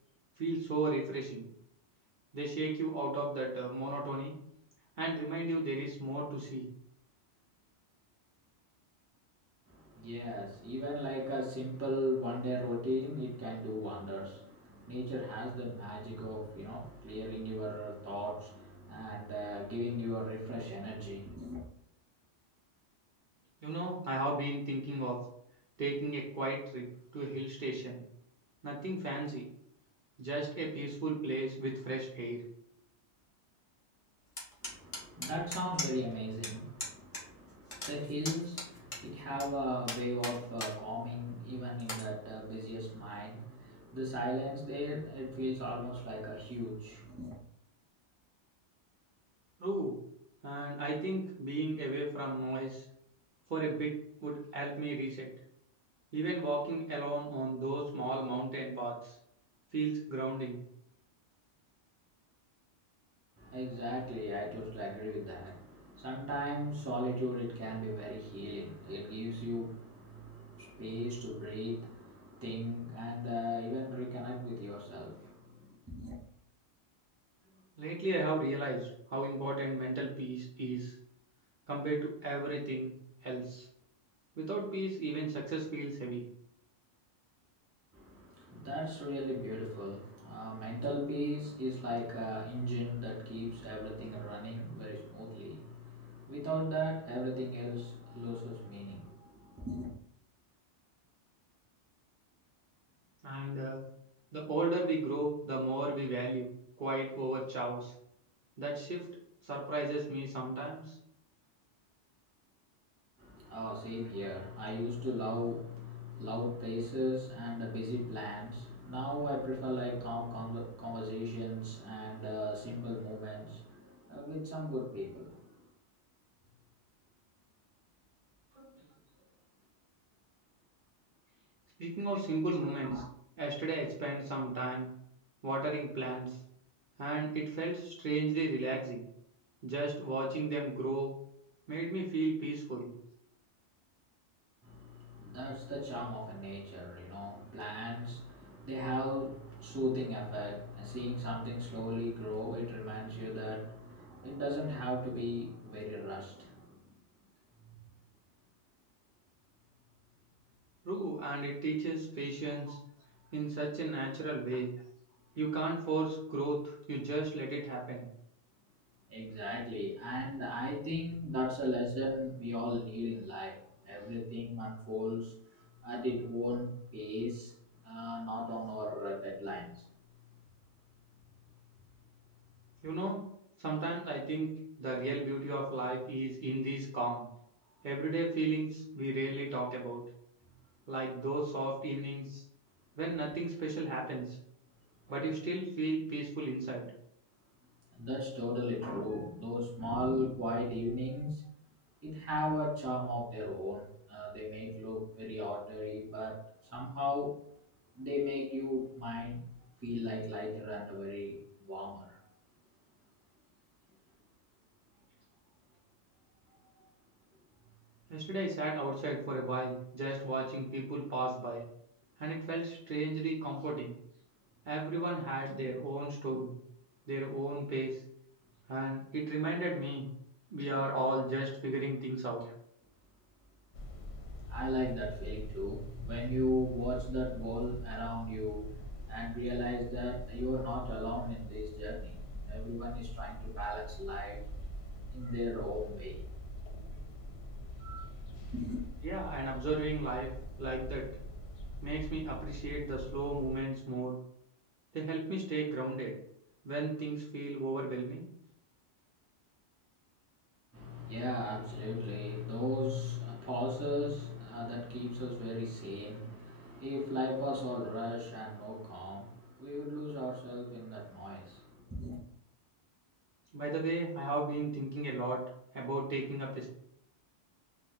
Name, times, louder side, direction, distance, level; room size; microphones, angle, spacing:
voice 1, 0.4-1.5 2.3-4.3 5.0-6.6 23.6-25.2 25.8-26.9 27.1-28.0 28.6-29.4 30.2-32.4 49.6-49.9 50.4-52.8 53.5-55.3 56.1-59.2 59.7-60.6 77.8-81.0 81.7-82.9 83.2-83.7 84.4-86.2 103.2-103.8 104.3-106.5 106.8-107.9 108.6-109.1 109.4-111.0 128.5-128.7 131.8-132.9 133.4-134.9 135.4-136.4 137.0-139.0 139.6-141.1 141.7-142.9 160.8-162.8 163.3-164.7 165.4-168.1 182.8-183.2 183.6-184.5 184.8-187.3 187.8-190.0 190.9-192.4 193.0-194.4 195.1-196.9 218.1-221.6 222.2-223.9 224.7-226.6 227.1-228.0 228.7-230.1 230.5-232.5 249.0-250.3 250.6-251.1 251.8-254.2 254.9-256.1 256.6-258.2 273.5-275.4 275.7-276.7, right 2 dB, 50° right, 0.7 m, -35 dB
voice 2, 9.7-21.6 34.6-47.4 63.4-76.2 87.9-99.9 113.2-125.5 132.8-133.1 144.6-156.8 162.4-162.5 163.6-163.7 169.1-175.4 175.7-177.5 177.8-179.9 197.9-201.4 202.0-207.4 207.9-209.4 209.8-212.2 216.8-216.9 234.5-238.7 239.1-242.2 242.5-244.4 245.1-246.2 247.8-248.1 248.5-248.8 260.7-272.2, left 1 dB, 15° right, 0.7 m, -37 dB
sound 1, 34.4-36.1 36.4-36.5 36.8-37.2 37.5-39.5 39.9-40.7 41.2-41.3 41.8-42.0, left 1 dB, 30° left, 0.9 m, -39 dB
sound 2, 233.7-253.6, equal, 70° left, 0.8 m, -43 dB
3.9 x 2.3 x 2.6 m
omnidirectional pair, 1.2 m